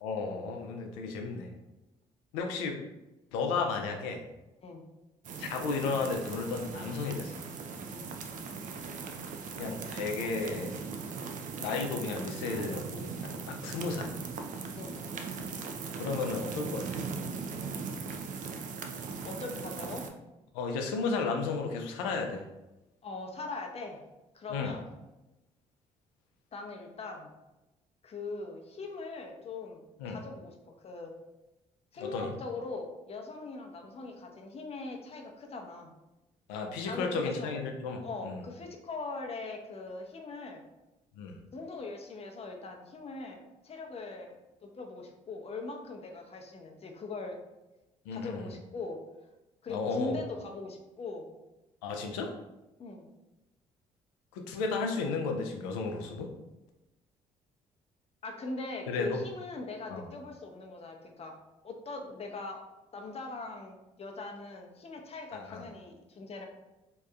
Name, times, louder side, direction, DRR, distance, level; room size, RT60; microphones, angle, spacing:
voice 1, 0.0-1.5 2.3-2.8 3.3-4.2 5.4-7.3 9.6-10.8 11.6-14.1 16.0-17.0 20.5-22.4 24.5-24.8 30.0-30.2 32.0-32.3 36.5-38.4 41.2-41.4 48.1-48.5 49.7-50.2 51.8-52.3 54.3-56.3 58.9-59.2 59.9-60.1 65.3-65.6, left 4 dB, 85° left, 3 dB, 0.4 m, -33 dB
ice storm, 5.2-20.1, right 5 dB, 50° right, 0.4 m, -39 dB
voice 2, 19.2-20.1 23.0-24.0 24.3-24.9 26.5-27.3 28.0-30.5 30.8-31.1 31.9-35.9 36.9-37.5 38.0-40.6 41.5-47.4 48.1-49.0 49.6-51.3 52.8-53.1 58.2-61.3 61.6-62.6 62.9-66.5, left 3 dB, 40° left, 3 dB, 0.6 m, -41 dB
2.7 x 2.3 x 2.3 m, 0.99 s
hypercardioid pair, 50°, 17 cm